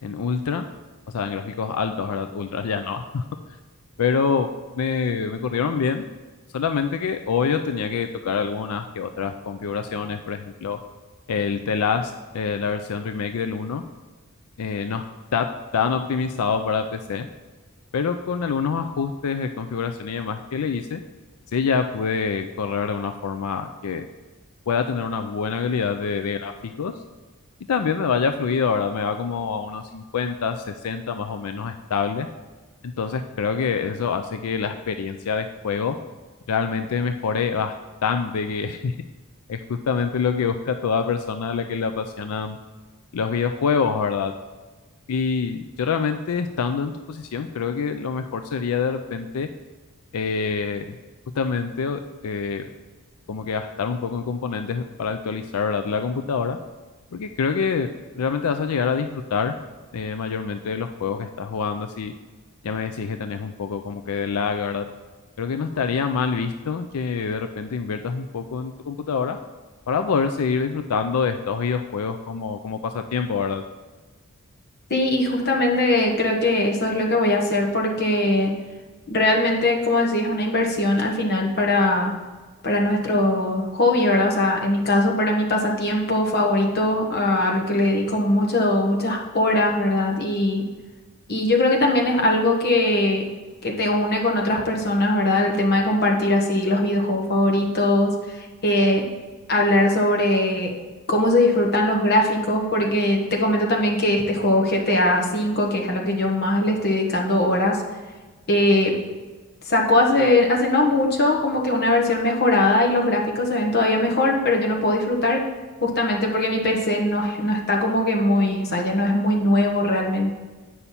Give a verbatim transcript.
en ultra, o sea, en gráficos altos, ¿verdad? Ultra ya no. Pero me, me corrieron bien, solamente que hoy yo tenía que tocar algunas que otras configuraciones, por ejemplo, el T L A S, eh, la versión remake del uno, eh, no está tan optimizado para P C, pero con algunos ajustes de configuración y demás que le hice, sí ya pude correr de una forma que pueda tener una buena calidad de, de gráficos y también me vaya fluido, ahora me va como a unos cincuenta, sesenta más o menos estable. Entonces creo que eso hace que la experiencia de juego realmente mejore bastante, que es justamente lo que busca toda persona a la que le apasionan los videojuegos, ¿verdad? Y yo realmente, estando en tu posición, creo que lo mejor sería de repente eh, justamente eh, como que gastar un poco en componentes para actualizar, ¿verdad?, la computadora, porque creo que realmente vas a llegar a disfrutar eh, mayormente de los juegos que estás jugando. Así ya me decís que tenés un poco como que de lag, ¿verdad? Creo que no estaría mal visto que de repente inviertas un poco en tu computadora para poder seguir disfrutando de estos videojuegos como, como pasatiempo, ¿verdad? Sí, y justamente creo que eso es lo que voy a hacer porque realmente, como decís, es una inversión al final para, para nuestro hobby, ¿verdad? O sea, en mi caso, para mi pasatiempo favorito, a lo que le dedico mucho, muchas horas, ¿verdad? Y, y yo creo que también es algo que, que te une con otras personas, ¿verdad? El tema de compartir así los videojuegos favoritos, eh, hablar sobre cómo se disfrutan los gráficos, porque te comento también que este juego G T A cinco, que es a lo que yo más le estoy dedicando horas, eh, sacó hace, hace no mucho como que una versión mejorada y los gráficos se ven todavía mejor, pero yo no puedo disfrutar justamente porque mi P C no, no está como que muy, o sea, ya no es muy nuevo realmente.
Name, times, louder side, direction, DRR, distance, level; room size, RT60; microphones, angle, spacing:
voice 1, 0.0-0.6 1.1-3.2 4.0-6.0 6.5-10.8 11.3-13.8 14.6-15.1 15.3-15.5 15.7-17.3 17.9-21.0 21.5-24.1 24.7-26.9 27.7-30.6 30.8-32.3 33.0-36.0 36.5-39.0 39.5-42.6 43.1-44.3 45.1-49.5 50.1-50.9 51.4-52.7 53.3-56.6 57.1-57.9 58.2-59.6 59.9-62.1 62.6-64.8 65.4-69.4 69.9-73.6, left 5 dB, 90° left, 7 dB, 0.4 m, -26 dB
voice 2, 74.9-78.5 79.1-82.1 82.6-90.6 91.3-93.2 93.6-98.1 98.4-99.0 99.5-100.7 101.1-107.8 108.5-108.9 109.7-115.4 115.8-120.3, left 1 dB, 50° left, 0 dB, 1.2 m, -20 dB
8.6 x 5.6 x 4.2 m, 1.3 s
head